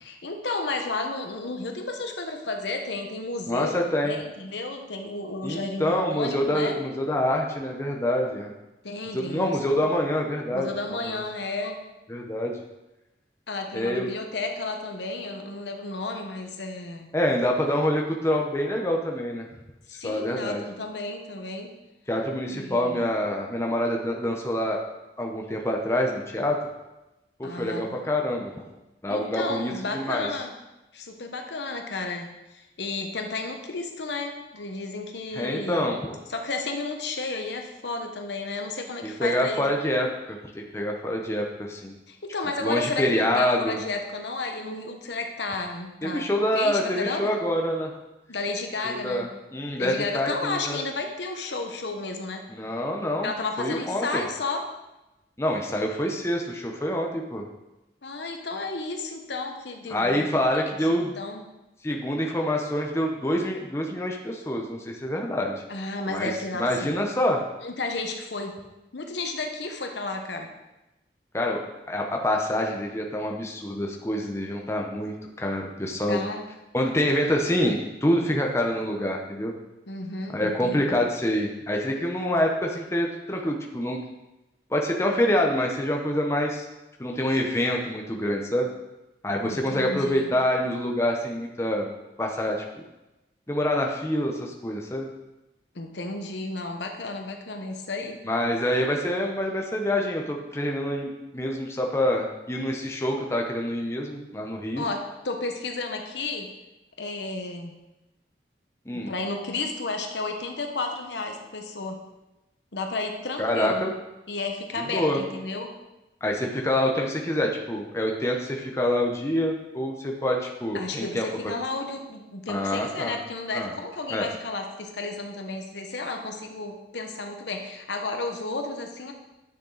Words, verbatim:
Então, mas lá no no no Rio tem bastante coisa pra fazer, tem tem Nossa, museu, tem, tem. entendeu, tem o o Jardim Então, o Museu Botânico, da né. Museu da Arte, né, verdade, é. Tem, Museu tem não, Museu do museu. Amanhã, Museu verdade, do do Amanhã. Amanhã, é. Verdade. Ah, tem uma É, eu biblioteca lá também, eu não lembro o nome, mas é É, dá pra dar um rolê cultural bem legal também, né, te falar a Sim, dá tam verdade. também, também. Teatro Municipal, E minha minha namorada dan dançou lá algum tempo atrás, no teatro. Pô, foi legal pra Aham. caramba. Lá é um lugar Então, bonito demais. bacana, super bacana, cara. E tentar ir no Cristo, né, dizem É, então. que só que é sempre muito cheio, aí é foda também, né, eu não sei como é que Tem que faz pegar pra ir. fora de época, tem que pegar fora de época, assim. Então, mas Tipo, agora longe de será que não tá fora de feriado. época não? Aí no Rio será que tá Teve show tá quente da pra teve show caramba? agora, né. Da Lady Show Gaga, né. da hum, Lady deve Gaga estar então, acho que ainda ainda vai ter o show, show mesmo, né. Não, Ela não, estava foi fazendo ensaio ontem. só. Não, o ensaio foi sexta, o show foi ontem, pô. Ah, então é isso então, que deu Aí muito falaram que punk deu então. segundo informações, deu dois mi dois milhões de pessoas, não sei se é verdade. Ah, mas deve ter Mas nossa, imagina só. muita gente que foi. Muita gente daqui foi pra lá, cara. Cara, a a passagem devia estar um absurdo, as coisas deviam estar muito caro, o pessoal Tá. quando tem evento assim, tudo fica caro no lugar, entendeu. Aí Uhum, é complicado entendi. isso aí. Aí você tem que ir numa época, assim, que esteja tudo tranquilo, tipo, não pode ser até um feriado, mas seja uma coisa mais tipo, não tem um evento muito grande, sabe. Aí você consegue Entendi. aproveitar, ir nos lugares sem muita passar, tipo, demorar na fila, essas coisas, sabe. Entendi. Não, bacana, bacana, é isso aí. Mas aí vai ser vai vai ser viagem, eu tô pretendendo ir mesmo só pra ir nesse show que eu estava querendo ir mesmo, lá no Rio. Ó, tô pesquisando aqui, eh, pra ir no Hum. Cristo, acho que é oitenta e quatro reais por pessoa. Dá pra ir tranquilo. Caraca, E aí fica de aberto, boa. entendeu. Aí você fica lá o tempo que você quiser, tipo, é oitenta você fica lá o dia, ou você pode, tipo, Acho que tem você tempo fica pra lá o do o tempo que você ah, quiser, né, porque não tá. deve como que Ah, alguém vai ficar é. lá fiscalizando também, se sei lá, não consigo pensar muito bem. Agora os outros, assim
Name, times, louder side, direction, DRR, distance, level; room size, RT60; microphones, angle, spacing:
voice 1, 0.0-3.8 4.0-6.8 8.8-9.9 10.5-11.8 13.5-17.1 19.9-21.7 22.5-23.0 27.4-27.8 29.1-30.5 30.9-35.9 36.3-39.6 42.1-46.2 46.5-47.3 48.3-49.3 49.8-52.4 53.2-54.6 58.0-61.4 65.7-66.9 67.6-68.6 68.9-70.5 76.1-76.4 79.9-81.1 89.4-90.3 95.7-98.2 104.8-106.5 107.0-107.7 108.9-112.0 112.7-113.9 114.3-115.7 120.7-129.1, left 3 dB, 80° left, 4 dB, 1.1 m, -32 dB
voice 2, 3.5-4.2 5.4-8.5 9.1-10.7 11.0-11.2 12.1-12.6 13.7-14.1 17.1-19.5 20.0-20.6 22.1-24.8 25.2-26.6 27.4-28.5 29.0-30.3 35.3-36.2 39.0-41.9 42.6-43.8 46.0-47.9 48.8-50.8 52.5-53.3 53.6-54.3 55.4-57.4 59.9-61.2 61.8-65.6 66.1-67.4 71.3-71.6 71.9-76.2 76.7-79.5 80.3-84.0 84.7-86.7 87.0-88.7 89.2-91.9 92.2-92.6 93.5-95.1 98.2-104.8 108.9-109.1 113.4-113.9 114.7-115.2 116.2-121.5 122.5-123.1 123.5-123.7 124.1-124.3, left 1 dB, 15° left, 0 dB, 0.8 m, -26 dB
10.0 x 6.6 x 4.0 m, 1.0 s
head